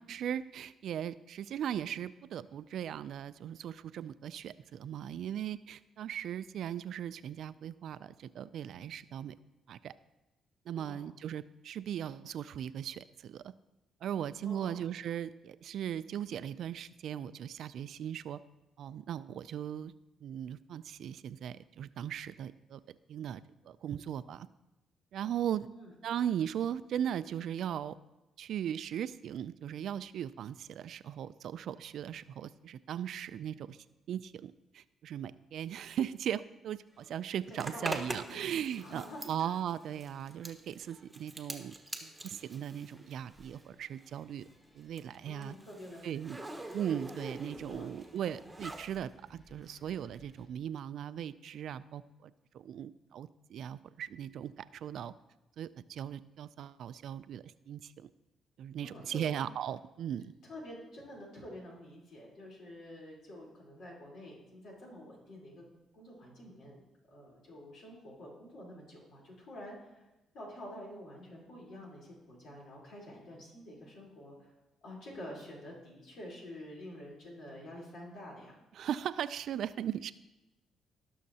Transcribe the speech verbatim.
时也实际上也是不得不这样的，就是做出这么个选择嘛。因为当时既然就是全家规划了这个未来是到美国发展，那么就是势必要做出一个选择。而我经过就哦。是也是纠结了一段时间，我就下决心说，哦，那我就，嗯，放弃现在就是当时的一个稳定的这个工作吧。然后嗯。当你说真的就是要去实行，就是要去放弃的时候，走手续的时候，其实当时那种心情，就是每天几乎都好像睡不着觉一样。呃，哦，对呀，就是给自己那种无形的那种压力或者是焦虑，未来呀，嗯，特别的对，嗯，对，那种未未知的吧，就是所有的这种迷茫啊、未知啊，包括这种着急啊，或者是那种感受到所有的焦虑焦躁、焦虑的心情，就是那种嗯，特别煎熬，嗯。特别真的能特别能理解。就是就可能在国内已经在这么稳定的一个工作环境里面，呃，就生活或者工作那么久嘛，就突然要跳到一个完全不一样的一些国家，然后开展一段新的一个生活，啊，这个选择的确是令人真的压力山大的呀。是的，你说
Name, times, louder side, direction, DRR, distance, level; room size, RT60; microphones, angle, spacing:
voice 1, 0.0-9.4 9.7-9.9 10.7-13.5 14.0-18.4 18.8-19.9 20.2-22.8 23.1-24.5 25.1-25.7 26.0-28.0 28.4-33.8 34.1-41.7 42.0-44.5 44.7-45.5 46.0-46.4 46.7-55.1 55.6-58.1 58.6-60.3 78.8-80.1, right 9 dB, 70° right, 15 dB, 0.3 m, -38 dB
voice 2, 10.7-11.1 14.4-14.9 25.6-25.9 37.5-39.5 45.2-46.6 47.6-47.9 58.8-59.4 60.4-65.7 65.9-66.8 67.1-70.0 70.3-74.5 74.8-78.6, left 1 dB, 70° left, -4 dB, 3.6 m, -48 dB
sound 1, 36.8-50.5, left 2 dB, 25° left, 4.0 m, -65 dB
Zipper (clothing), 37.6-43.7 44.0-49.0, right 1 dB, 10° right, 1.1 m, -44 dB
18.0 x 6.4 x 2.8 m, 1.0 s
cardioid pair, 90°, 0 cm